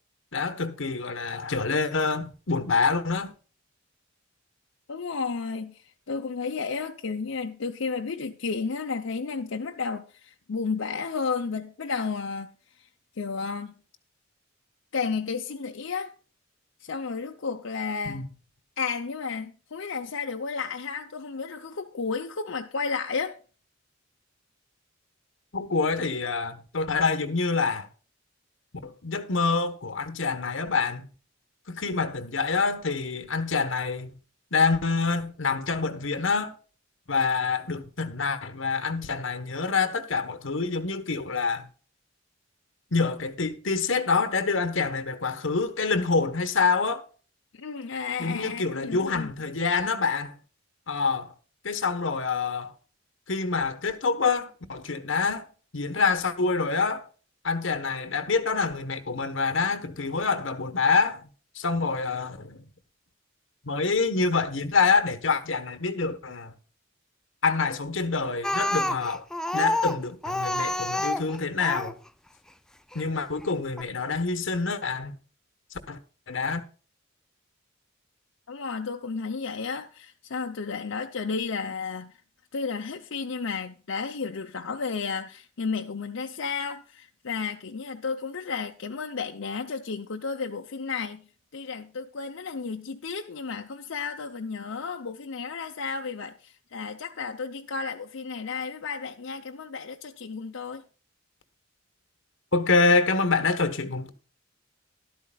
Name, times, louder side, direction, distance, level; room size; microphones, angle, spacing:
voice 1, 0.3-3.3 18.0-18.3 25.5-27.9 28.8-31.1 31.7-34.2 34.5-36.5 37.1-41.7 42.9-47.0 48.2-50.4 50.9-51.3 51.6-52.7 53.3-55.5 55.7-57.1 57.4-61.3 61.5-62.6 63.6-66.5 67.4-69.2 69.5-72.0 72.9-75.2 75.9-76.0 76.3-76.6 102.5-104.1, left 4 dB, 70° left, 1.3 m, -26 dB
voice 2, 4.9-12.5 12.8-12.9 13.2-13.7 14.9-16.1 16.8-18.2 18.8-23.4 47.5-49.3 78.5-82.2 82.5-91.2 91.5-100.8, left 5 dB, 90° left, 0.7 m, -32 dB
Speech, 68.4-72.0 72.9-73.0 73.4-73.5 73.8-73.9, left 1 dB, 5° left, 0.4 m, -28 dB
13.0 x 12.0 x 2.4 m
head